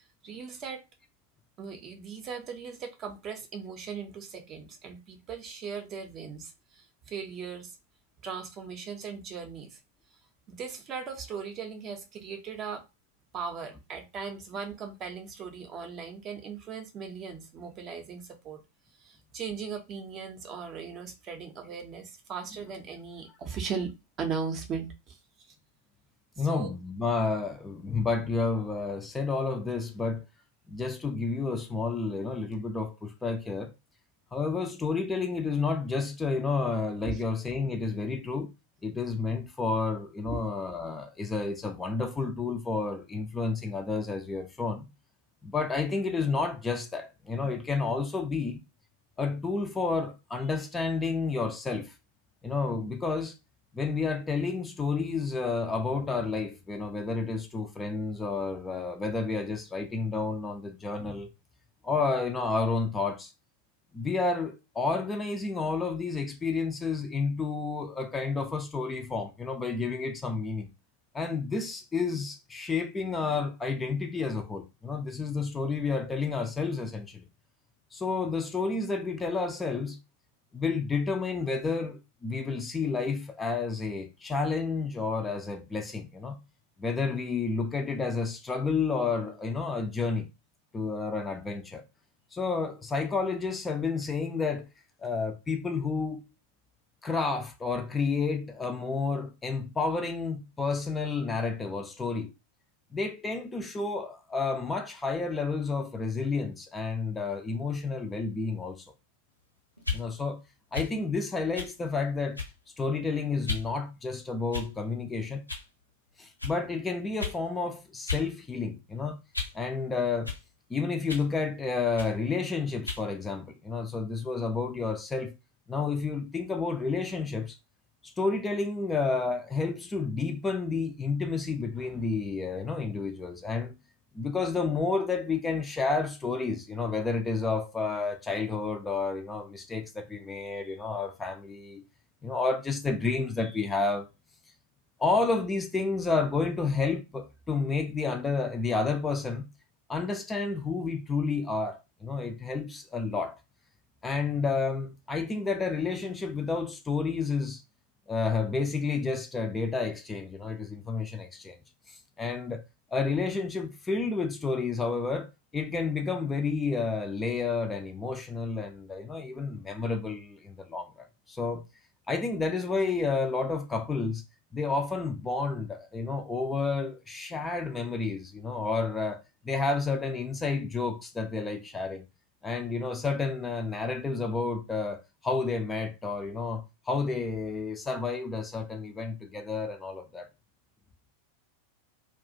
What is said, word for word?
Reels that these are the reels that compress emotion into seconds, and people share their wins, failures, transformations, and journeys. This flood of storytelling has created a power. At times, one compelling story online can influence millions, mobilizing support, changing opinions, or you know, spreading awareness faster than any official announcement. So, No, uh, but you have uh, said all of this, but just to give you a small, you know, little bit of pushback here. However, storytelling, it is not just, uh, you know, uh, like you're saying, it is very true. It is meant for, you know, uh, is a, it's a wonderful tool for influencing others, as you have shown. But I think it is not just that. You know, it can also be a tool for understanding yourself, you know, because when we are telling stories uh, about our life, you know, whether it is to friends or uh, whether we are just writing down on the journal or, you know, our own thoughts, we are organizing all of these experiences into a kind of a story form, you know, by giving it some meaning. And this is shaping our identity as a whole. You know, this is the story we are telling ourselves essentially. So the stories that we tell ourselves will determine whether we will see life as a challenge or as a blessing, you know, whether we look at it as a struggle or, you know, a journey to or an adventure. So psychologists have been saying that uh, people who craft or create a more empowering personal narrative or story, they tend to show uh, much higher levels of resilience and uh, emotional well-being also. You know, so I think this highlights the fact that storytelling is not just about communication, but it can be a form of self-healing, you know. And uh, even if you look at uh, relationships, for example, you know, so this was about yourself. Now if you think about relationships, storytelling uh, helps to deepen the intimacy between the uh, you know, individuals. And because the more that we can share stories, you know, whether it is of uh, childhood or, you know, mistakes that we made, you know, our family, you know, or just the dreams that we have, all of these things are going to help to make the under the other person understand who we truly are. You know, it helps a lot. And um, I think that a relationship without stories is uh, basically just a data exchange, you know, it is information exchange. And a relationship filled with stories, however, it can become very uh, layered and emotional and, uh, you know, even memorable in the long run. So I think that is why a lot of couples, they often bond, you know, over shared memories, you know, or uh, they have certain inside jokes that they like sharing, and, you know, certain uh, narratives about uh, how they met, or, you know, how they survived a certain event together and all of that.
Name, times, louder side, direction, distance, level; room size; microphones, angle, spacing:
voice 1, 0.2-0.8 1.6-7.8 8.2-9.8 10.5-12.8 13.3-18.6 19.0-23.9 24.2-25.2 26.5-26.7 37.0-37.2 40.3-40.4, right 6 dB, 30° right, 0.6 m, -38 dB
voice 2, 26.4-30.2 30.7-33.7 34.3-38.5 38.8-44.9 45.4-48.6 49.2-51.9 52.4-53.4 53.7-61.3 61.8-63.3 63.9-70.7 71.1-77.2 77.9-80.0 80.5-86.4 86.8-90.3 90.7-91.8 92.3-94.7 95.0-96.2 97.0-102.3 102.9-108.9 109.9-110.4 110.7-112.4 112.8-115.4 116.2-119.2 119.5-120.3 120.7-125.3 125.7-127.5 128.0-133.7 134.1-141.8 142.2-144.1 145.0-149.5 149.9-153.4 154.0-157.6 158.1-161.6 161.9-162.6 162.9-171.6 172.1-174.2 174.5-182.0 182.4-190.3, left 4 dB, 15° left, 0.4 m, -30 dB
sound 1, 109.8-110.0 110.7-110.9 111.5-111.7 112.3-112.7 113.4-113.7 114.5-114.9 115.5-115.7 116.4-116.6 117.2-117.4 118.1-118.3 118.6-119.6 120.2-120.4 121.1-121.3 122.0-122.2 122.8-123.1, left 4 dB, 85° left, 0.6 m, -34 dB
2.3 x 2.3 x 2.6 m
figure-of-eight pair, 90°, 0 cm